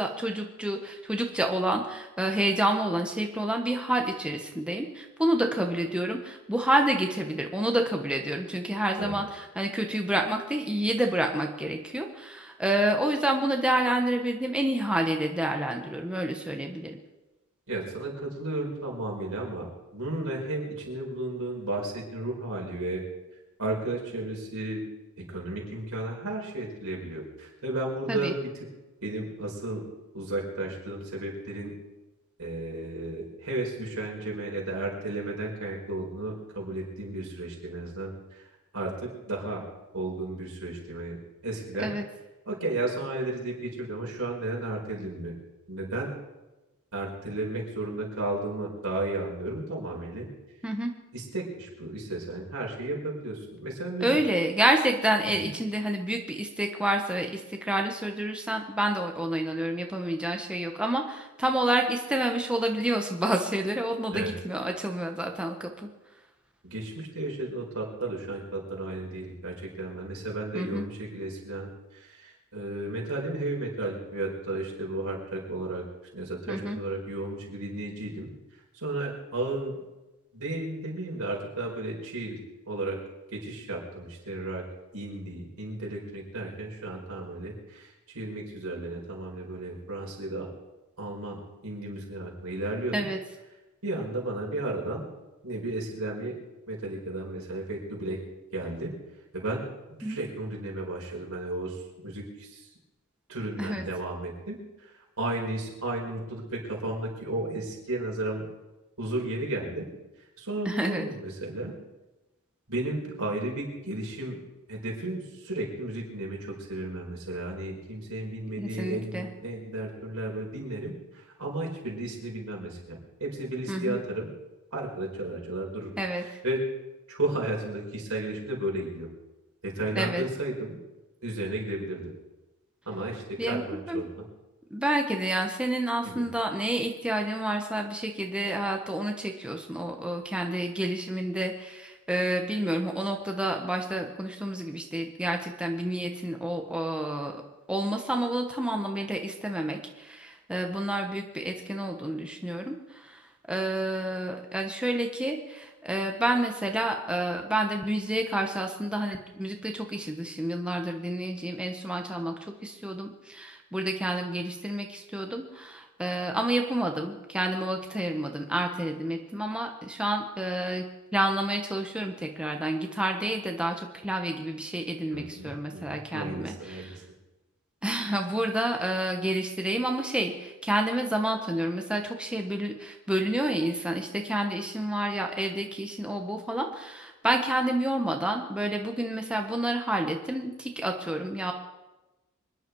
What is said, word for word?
çocukçu, çocukça olan, e, heyecanlı olan, şevkli olan bir hal içerisindeyim. Bunu da kabul ediyorum. Bu hal de geçebilir. Onu da kabul ediyorum. Çünkü her zaman hani kötüyü bırakmak değil, iyiyi de bırakmak gerekiyor. E, o yüzden bunu değerlendirebildiğim en iyi haliyle değerlendiriyorum. Öyle söyleyebilirim. Ya sana katılıyorum tamamıyla ama bunun da hem içinde bulunduğun bahsettiğin ruh hali ve arkadaş çevresi, ekonomik imkanlar her şey etkileyebiliyor. Ve ben burada Tabii. bir tık benim asıl uzaklaştığım sebeplerin eee heves düşenceme ya da ertelemeden kaynaklı olduğunu kabul ettiğim bir süreçteyim. En azından artık daha olgun bir süreçteyim. Yani eskiden Evet. okey ya sonra hallederiz deyip geçiyordum ama şu an neden erteledim? Neden ertelemek zorunda kaldığımı daha iyi anlıyorum tamamıyla. Hı hı. İstekmiş bu. İstesen her şeyi yapabiliyorsun. Mesela müzik. Öyle. Gerçekten e, içinde hani büyük bir istek varsa ve istikrarlı sürdürürsen ben de o- ona inanıyorum. Yapamayacağın şey yok ama tam olarak istememiş olabiliyorsun bazı şeyleri. Onunla da Evet. gitmiyor, açılmıyor zaten o kapı. Geçmişte yaşadığın o tatlar da şu anki tatlar aynı değil. Gerçekten ben. Mesela ben de Hı hı. yoğun bir şekilde eskiden e, metal değil mi? Heavy metal veyahut da işte bu hard rock olarak mesela Hı thrash hı. metal olarak yoğun bir şekilde dinleyiciydim. Sonra ağır değil demeyeyim de artık daha böyle chill olarak geçiş yaptım. İşte rock, indie, indie elektronik derken şu an tam böyle chill mix üzerlerine tamamen böyle Fransız ya da Alman indie müzikler hakkında ilerliyordum. Evet. Bir anda bana bir aradan ne bir eskiden bir Metallica'dan mesela Fade to Black geldi. Ve ben sürekli onu dinlemeye başladım. Ben o müzik türünden Evet. devam ettim. Aynı his, aynı mutluluk ve kafamdaki o eskiye nazaran huzur geri geldi. Sonra ne oldu Evet. mesela? Benim ayrı bir gelişim hedefim sürekli müzik dinlemeyi çok severim ben mesela. Hani kimsenin bilmediği en, Kesinlikle. en der türler böyle dinlerim. Ama hiçbir de ismini bilmem mesela. Hepsini bir Hı listeye hı. atarım. Arkada çalar çalar dururum. Evet. Ve çoğu hayatımdaki kişisel gelişim de böyle gidiyor. Evet. Detaylandırsaydım üzerine gidebilirdim. Ama işte Ya, kaybolmuş belki de yani senin oldu. aslında neye ihtiyacın varsa bir şekilde hayatta onu çekiyorsun. O, o kendi gelişiminde e, bilmiyorum o noktada başta konuştuğumuz gibi işte gerçekten bir niyetin o, o- olması ama bunu tam anlamıyla istememek. E, bunlar büyük bir etken olduğunu düşünüyorum. E, Yani şöyle ki e, ben mesela e, ben de müziğe karşı aslında hani müzikte çok içi dışım. Yıllardır dinleyeceğim enstrüman çalmak çok istiyordum. Burada kendimi geliştirmek istiyordum. Ee, ama yapamadım. Kendime vakit ayırmadım. Erteledim ettim ama şu an e, planlamaya çalışıyorum tekrardan. Gitar değil de daha çok klavye gibi bir şey edinmek istiyorum mesela kendime. Aynısı aynısı. Burada e, geliştireyim ama şey kendime zaman tanıyorum. Mesela çok şey bölü- bölünüyor ya insan. İşte kendi işim var ya evdeki işin o bu falan. Ben kendimi yormadan böyle bugün mesela bunları hallettim. Tik atıyorum. Ya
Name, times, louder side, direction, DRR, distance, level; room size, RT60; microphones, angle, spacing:
voice 1, 0.0-17.0 28.1-28.3 41.8-42.0 50.6-50.9 54.0-65.7 70.5-70.9 76.5-76.8 92.9-93.2 100.0-100.2 103.6-103.8 110.6-111.0 118.6-119.3 123.7-124.0 126.0-126.2 129.9-130.2 133.4-134.0 134.7-147.4 147.7-153.2 153.5-162.3 162.6-170.8 171.1-173.7 174.0-177.0 177.8-191.5, right 1 dB, 5° right, 2 dB, 1.2 m, -29 dB
voice 2, 17.7-23.0 23.6-24.8 25.2-28.6 29.0-29.8 30.1-31.7 32.4-38.5 38.7-39.6 39.9-41.9 42.5-45.3 45.7-46.1 46.9-50.3 51.1-54.1 55.2-55.5 64.1-64.3 66.6-75.8 76.1-78.3 78.7-79.8 80.3-82.4 82.7-83.0 83.3-84.7 84.9-90.5 91.0-93.1 93.8-95.0 95.4-96.4 96.7-98.2 98.5-98.9 99.3-102.7 103.3-108.5 109.0-109.9 110.4-111.7 112.7-114.4 114.7-124.3 124.7-126.7 127.1-129.1 129.6-130.7 131.2-132.1 132.9-134.2 136.0-136.2 175.1-177.0, right 2 dB, 85° right, -2 dB, 4.8 m, -33 dB
25.5 x 10.5 x 4.7 m, 1.1 s
head